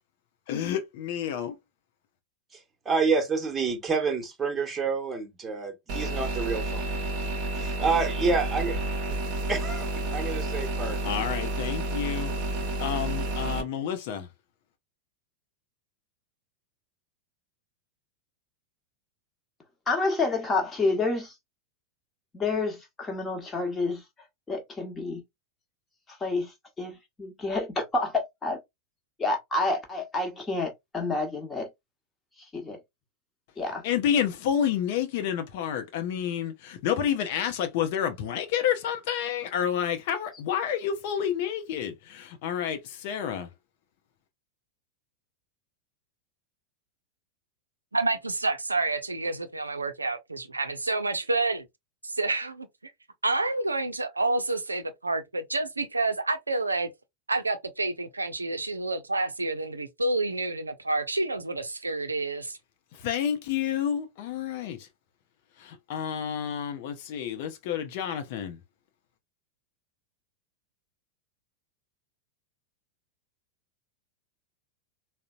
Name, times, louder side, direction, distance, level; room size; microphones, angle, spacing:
voice 1, 0.5-1.5 11.0-12.3 12.8-14.3 33.8-43.5 63.0-64.9 65.6-68.6, left 9 dB, 50° left, 0.5 m, -29 dB
voice 2, 2.8-6.8 7.6-8.8 9.5-11.0, right 4 dB, 15° right, 1.0 m, -28 dB
machine-hum, 5.9-13.6, right 1 dB, 45° right, 0.8 m, -30 dB
voice 3, 19.9-21.3 22.3-24.0 24.5-25.2 26.2-26.5 26.8-28.6 29.2-31.7 32.5-32.8 33.6-33.8, left 3 dB, 15° left, 1.1 m, -29 dB
voice 4, 47.9-51.7 52.0-52.7 53.2-56.9 57.3-62.6, right 2 dB, 80° right, 0.4 m, -29 dB
3.8 x 2.1 x 2.5 m
figure-of-eight pair, 90°, 0 cm